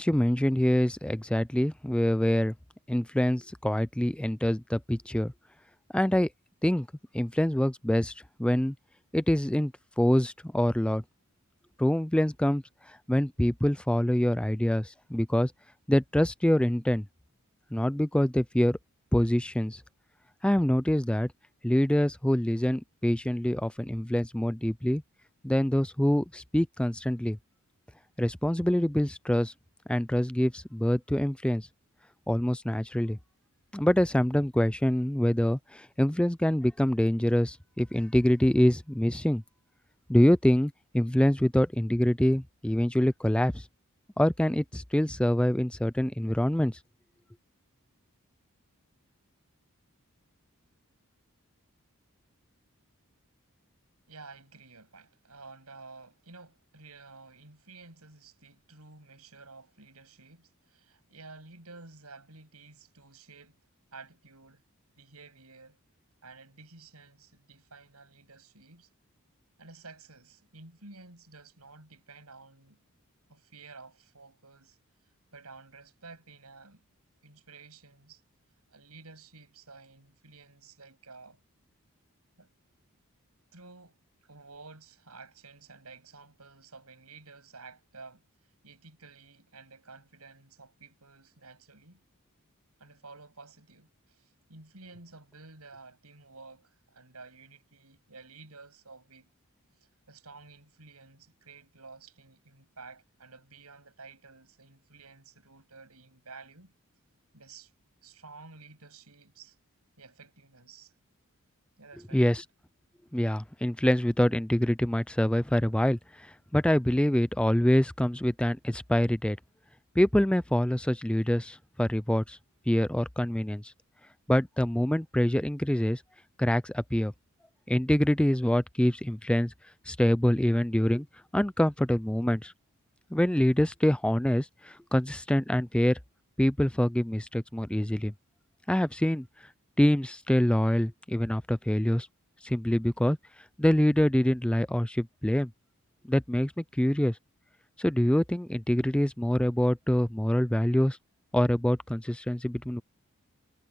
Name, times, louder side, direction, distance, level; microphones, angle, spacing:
voice 1, 0.0-2.5 2.9-5.3 5.9-6.3 6.6-6.9 7.1-8.1 8.4-8.7 9.1-11.0 11.8-12.6 13.1-15.5 15.9-17.1 17.7-18.8 19.1-19.8 20.4-21.3 21.6-25.0 25.4-27.4 28.2-29.5 29.9-31.7 32.3-33.2 33.7-39.4 40.1-43.6 44.2-46.8 112.1-112.4 113.1-119.4 120.0-122.4 122.7-123.7 124.3-126.0 126.4-127.1 127.7-129.5 129.9-131.1 131.3-132.5 133.1-136.0 136.4-138.1 138.7-139.3 139.8-142.1 142.4-143.2 143.6-145.5 146.1-147.2 147.8-151.0 151.3-152.8, equal, 5° left, 0.4 m, -25 dB
voice 2, 54.1-63.6 63.9-64.6 65.0-65.8 66.2-68.9 69.6-72.8 73.3-74.8 75.3-76.8 77.2-78.2 78.7-81.4 82.4-82.5 83.5-88.2 88.6-92.0 92.8-99.3 100.1-106.7 107.3-107.7 108.0-109.6 110.0-110.9 111.8-112.4, right 3 dB, 85° right, 7.7 m, -52 dB
head